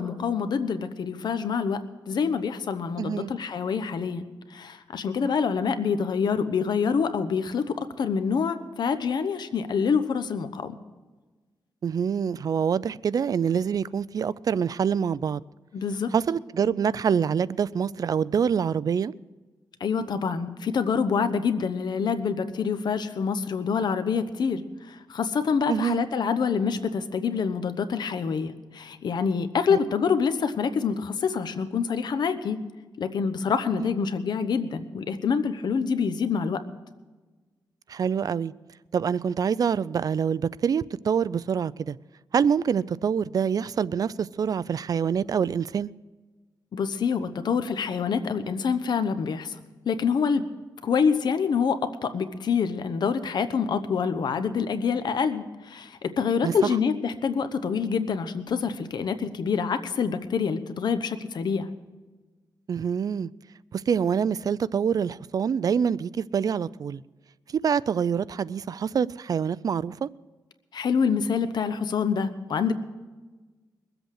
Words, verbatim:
مقاومة ضد البكتيريوفاج مع الوقت زي ما بيحصل مع المضادات اهم. الحيوية حاليا. عشان كده بقى العلماء بيتغيروا بيغيروا أو بيخلطوا أكتر من نوع فاج يعني عشان يقللوا فرص المقاومة. اهم، هو واضح كده إن لازم يكون في أكتر من حل مع بعض. بالظبط. حصلت تجارب ناجحة للعلاج ده في مصر أو الدول العربية؟ أيوة طبعا في تجارب واعدة جدا للعلاج بالبكتيريوفاج في مصر ودول عربية كتير، خاصة بقى في اهم. حالات العدوى اللي مش بتستجيب للمضادات الحيوية. يعني أغلب التجارب لسه في مراكز متخصصة عشان أكون صريحة معاكي، لكن بصراحة النتائج مشجعة جدا والاهتمام بالحلول دي بيزيد مع الوقت. حلو أوي. طب أنا كنت عايزة أعرف بقى لو البكتيريا بتتطور بسرعة كده، هل ممكن التطور ده يحصل بنفس السرعة في الحيوانات أو الإنسان؟ بصي هو التطور في الحيوانات أو الإنسان فعلا بيحصل، لكن هو الكويس يعني إن هو أبطأ بكتير لأن دورة حياتهم أطول وعدد الأجيال أقل. ده التغيرات صح. الجينية بتحتاج وقت طويل جدا عشان تظهر في الكائنات الكبيرة عكس البكتيريا اللي بتتغير بشكل سريع. اهم. بُصّي، هو أنا مثال تطوّر الحصان دايمًا بييجي في بالي على طول. في بقى تغيُّرات حديثة حصلت في حيوانات معروفة؟ حلو المثال بتاع الحصان ده، وعندك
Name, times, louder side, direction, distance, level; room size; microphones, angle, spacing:
voice 1, 0.0-1.8 2.1-4.2 4.5-10.8 15.7-16.1 19.8-32.6 33.0-36.6 46.7-49.6 49.8-50.4 50.8-61.7 70.7-72.7, left 6 dB, 70° left, 0.9 m, -26 dB
voice 2, 3.0-3.3 11.8-15.4 16.1-19.1 25.7-26.0 29.7-29.8 33.8-33.9 37.9-38.5 38.9-42.0 42.3-45.9 56.4-56.7 62.7-63.3 63.7-67.0 67.5-70.1, right 7 dB, 55° right, 0.4 m, -26 dB
21.5 x 7.9 x 6.4 m
wide cardioid pair, 110°, 8 cm